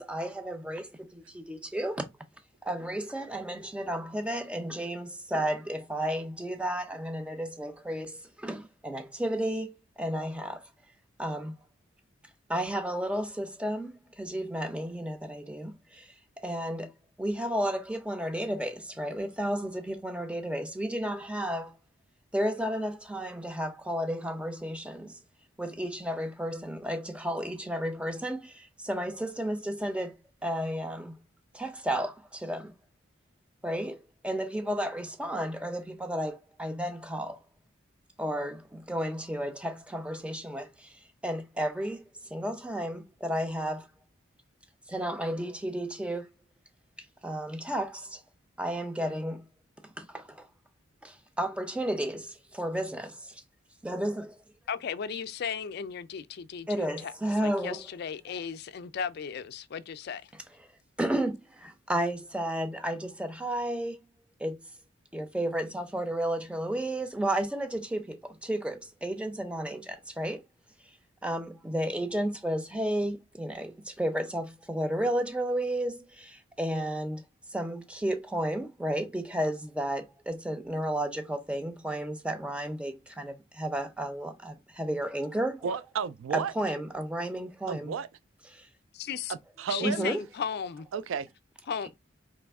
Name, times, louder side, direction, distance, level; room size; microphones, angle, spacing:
voice 1, 0.0-2.1 2.6-10.6 11.2-11.6 12.5-16.1 16.4-16.9 17.2-21.8 22.3-25.2 25.6-31.2 31.5-32.7 33.6-37.4 38.2-40.9 41.2-42.0 42.3-43.9 44.9-46.3 47.2-48.2 48.6-49.4 49.8-50.5 51.0-53.4 53.8-54.4 56.7-57.8 61.0-64.0 64.4-64.6 65.1-70.4 71.2-77.2 77.5-85.7 86.3-87.9 88.5-88.7 89.8-90.2, right 1 dB, 5° right, 0.5 m, -32 dB
voice 2, 54.7-57.1 57.4-60.3 88.9-89.3 89.7-90.9 91.7-91.9, left 7 dB, 50° left, 0.4 m, -35 dB
voice 3, 85.6-86.5 87.7-88.1 89.3-90.1 90.9-91.3, right 6 dB, 75° right, 0.4 m, -33 dB
4.1 x 3.0 x 3.5 m
head